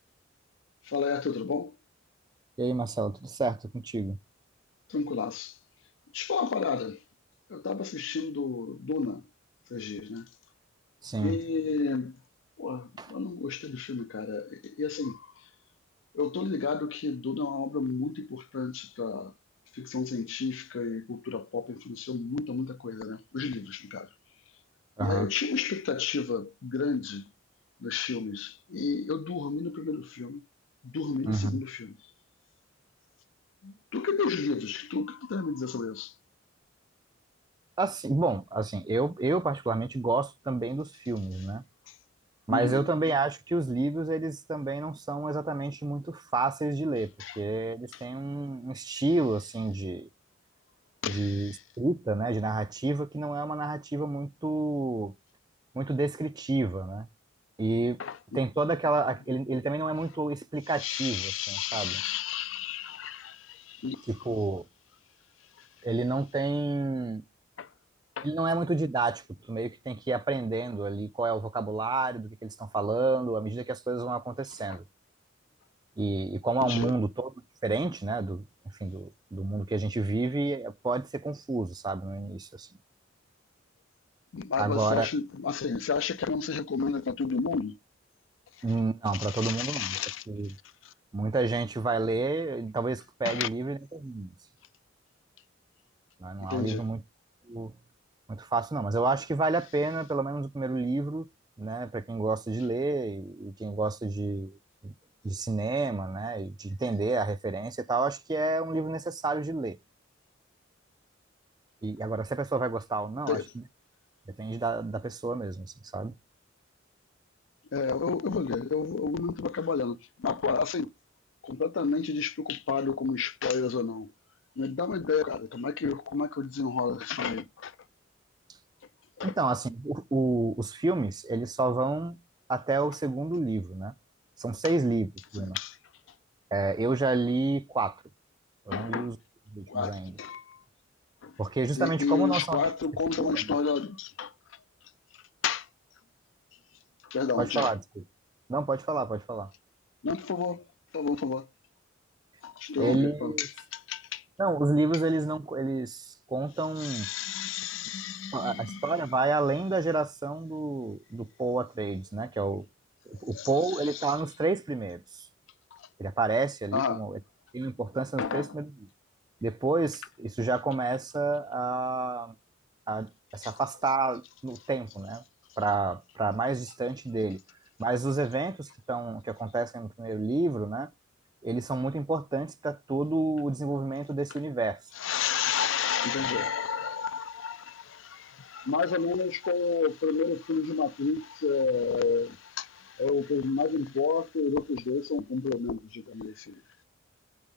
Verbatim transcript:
Fala aí, Arthur, tudo bom? E aí, Marcelo, tudo certo contigo? Tranquilaço. Deixa eu falar uma parada. Eu tava assistindo Duna esses dias, né? Sim. E, pô, eu não gostei do filme, cara. E, e, assim, eu tô ligado que Duna é uma obra muito importante pra ficção científica e cultura pop, influenciou muita, muita coisa, né? Os livros, no caso. E aí eu Aham. tinha uma expectativa grande dos filmes. E eu dormi no primeiro filme, dormi no Uhum. segundo filme. Tu que tem os livros, tu o que tu tem a me dizer sobre isso? Assim, bom, assim, eu, eu particularmente gosto também dos filmes, né? Mas eu Uhum. também acho que os livros, eles também não são exatamente muito fáceis de ler, porque eles têm um, um estilo, assim, de, de escrita, né, de narrativa, que não é uma narrativa muito, muito descritiva, né? E tem toda aquela... Ele, ele também não é muito explicativo, assim, sabe? Tipo, ele não tem... Ele não é muito didático, tu meio que tem que ir aprendendo ali qual é o vocabulário, do que, que eles estão falando, à medida que as coisas vão acontecendo. E, e como é um Tipo, mundo todo diferente, né, do, enfim, do, do mundo que a gente vive, pode ser confuso, sabe, no início, assim. mas você Agora, acha, assim, você acha que não se recomenda para todo mundo? hum, não, para todo mundo não, porque muita gente vai ler, e talvez pegue o livro e nem termine, assim, né? Não é um livro Entendi. muito, muito fácil, não, mas eu acho que vale a pena, pelo menos o primeiro livro, né, para quem gosta de ler e, e quem gosta de de cinema, né, e de entender a referência e tal, acho que é um livro necessário de ler. E agora, se a pessoa vai gostar ou não, acho que depende da, da pessoa mesmo, assim, sabe? É, eu, eu vou ler, eu, eu não vou acabar lendo. Mas, pô, assim, completamente despreocupado com spoilers ou não. Me dá uma ideia, cara, como é que, como é que eu desenrolo isso aí? Então, assim, o- o- os filmes, eles só vão até o segundo livro, né? São seis livros, Bruno. É, eu já li quatro. Eu não li os últimos Quatro. ainda. Porque E, justamente como e não os são livros quatro que contam uma ficam... história. Perdão, Pode falar, diga. desculpa. Não, pode falar, pode falar. Não, por favor, por favor, por favor. Te interrompi, pô. Eles... Não, os livros, eles não... Eles contam... A a história vai além da geração do, do Paul Atreides, né? Que é o, o Paul, ele tá nos três primeiros. Ele aparece ali Ah, como ele tem uma importância nos três primeiros livros. Depois, isso já começa a, a, a se afastar no tempo, né? Para para mais distante dele. Mas os eventos que estão que acontecem no primeiro livro, né? Eles são muito importantes para todo o desenvolvimento desse universo. entendi. Mais ou menos com o primeiro filme de Matrix, é, é o que mais importa, e os outros dois são complementos, digamos assim.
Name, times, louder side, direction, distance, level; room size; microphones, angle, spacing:
voice 1, 0.9-1.8 4.9-5.5 6.1-7.0 7.5-9.2 9.7-10.3 11.2-12.2 12.6-15.3 16.1-19.3 19.7-24.1 25.0-27.3 27.8-30.4 30.8-31.9 33.6-36.1 42.5-42.9 47.2-47.4 51.0-51.6 58.0-58.2 60.8-64.1 67.6-67.7 68.2-68.3 76.6-76.9 84.3-87.7 89.1-90.2 93.2-93.5 96.5-96.9 113.3-113.4 117.7-120.9 121.4-124.1 124.6-127.7 129.2-129.3 135.3-135.8 138.7-139.1 139.7-140.6 141.2-141.3 141.8-144.3 145.4-145.7 147.1-147.7 150.0-150.7 150.9-151.5 152.4-154.2 156.8-158.9 163.3-164.1 165.7-165.9 166.7-167.0 168.2-168.5 173.4-173.5 185.0-196.6, left 5 dB, 80° left, 0.5 m, -31 dB
voice 2, 2.6-4.2 11.0-11.4 13.0-13.1 25.0-25.3 31.3-31.6 37.8-41.6 42.5-47.1 47.4-50.1 51.1-55.1 55.7-57.1 57.6-58.0 58.3-62.0 64.1-64.7 65.8-67.2 68.2-69.2 69.5-74.8 76.0-77.3 77.6-78.5 78.8-82.7 84.6-85.1 88.6-90.5 91.1-94.4 96.2-97.0 97.5-97.8 98.3-101.3 101.6-104.6 104.8-104.9 105.2-109.8 111.8-113.6 114.3-116.2 129.2-132.2 132.5-133.9 134.4-135.6 136.5-138.0 138.7-139.2 139.5-140.1 141.4-142.7 143.2-143.5 147.4-147.8 148.5-149.5 152.8-153.5 154.4-157.1 158.3-162.7 163.1-165.0 166.0-167.2 167.5-168.7 169.4-172.3 172.9-175.2 175.6-177.4 177.8-180.9 181.4-184.8, right 3 dB, 20° right, 0.4 m, -30 dB
8.2 x 5.0 x 5.4 m
head